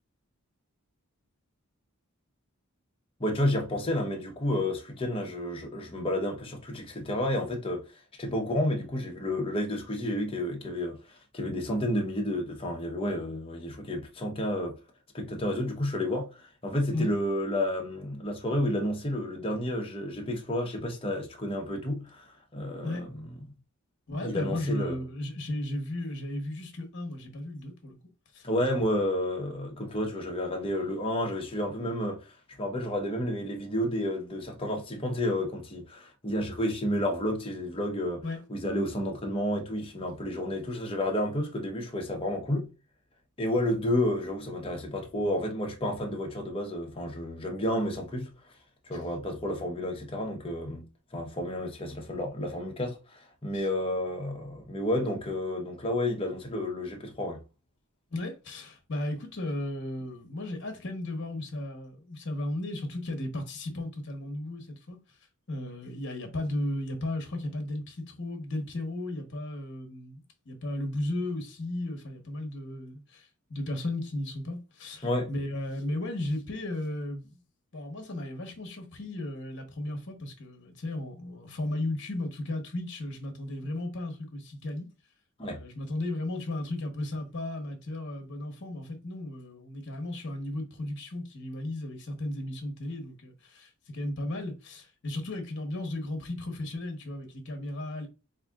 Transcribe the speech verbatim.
Ouais, tu vois, j'y ai repensé là, mais du coup, euh, ce week-end, là, je, je- je me baladais un peu sur Twitch, et cetera. Et en fait, euh, j'étais pas au courant, mais du coup, j'ai vu le, le live de Squeezie, j'ai vu qu'il y avait, qu'il y avait, euh, qu'il y avait des centaines de milliers de. de- Enfin, il y avait, ouais, euh, ouais, je crois qu'il y avait plus de cent k euh, spectateurs et autres. Du coup, je suis allé voir. Et en fait, c'était Mm. le, la, la soirée où il annonçait le, le dernier euh, G- GP Explorer. Je sais pas si, t'as- si tu connais un peu et tout. Euh, Ouais, ouais, il ben moi annonçait le. je j'ai j'ai vu j'avais vu juste le un, moi j'ai pas vu le deux pour le coup. Ouais, moi, euh, comme toi, tu vois, j'avais regardé euh, le un, j'avais suivi un peu même, euh, je me rappelle, je regardais même les, les vidéos des, euh, de certains participants, tu sais, euh, quand ils, ils- à chaque fois ils filmaient leurs vlogs, tu sais, des vlogs euh, Ouais, où ils allaient au centre d'entraînement et tout, ils filmaient un peu les journées et tout, ça j'avais regardé un peu, parce qu'au début je trouvais ça vraiment cool. Et ouais, le deux, euh, j'avoue, ça m'intéressait pas trop. En fait, moi je suis pas un fan de voiture de base, euh, enfin, je- j'aime bien, mais sans plus. Tu vois, je regarde pas trop la Formule un, et cetera. Donc, euh, enfin, Formule un aussi, c'est la, la, la Formule quatre. Mais, euh, mais ouais, donc, euh, donc là, ouais, il a annoncé le, le G P trois, ouais. ouais. Bah écoute, euh, moi j'ai hâte quand même de voir où ça, où ça va emmener, surtout qu'il y a des participants totalement nouveaux cette fois. Euh, Il y a, il y a pas de, il y a pas, je crois qu'il n'y a pas Del Pietro, Del Piero, il n'y a pas, euh, il y a pas le Bouzeux aussi, enfin il y a pas mal de, de personnes qui n'y sont pas. Ouais. Mais, euh, mais ouais, le G P, euh, bon, alors moi ça m'avait vachement surpris euh, la première fois parce que tu sais, en, en format YouTube, en tout cas Twitch, je m'attendais vraiment pas à un truc aussi quali. Euh, Ouais. je m'attendais vraiment, tu vois, à un truc un peu sympa, amateur, euh, bon enfant, mais en fait non, euh, on est carrément sur un niveau de production qui rivalise avec certaines émissions de télé, donc euh, c'est quand même pas mal. Et surtout avec une ambiance de Grand Prix professionnel, tu vois, avec les caméras,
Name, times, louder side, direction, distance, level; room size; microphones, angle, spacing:
voice 1, 3.2-14.8 15.1-23.3 24.2-24.9 28.4-38.2 38.5-42.7 43.4-48.3 48.9-50.8 51.1-57.4 75.0-75.3 85.4-85.6, left 1 dB, 25° left, 0.8 m, -31 dB
voice 2, 24.1-28.0 28.3-28.5 38.2-38.4 53.5-53.6 58.1-65.0 65.5-77.4 77.7-84.9 85.5-98.1, left 1 dB, 55° left, 1.0 m, -35 dB
4.8 x 2.6 x 2.3 m
head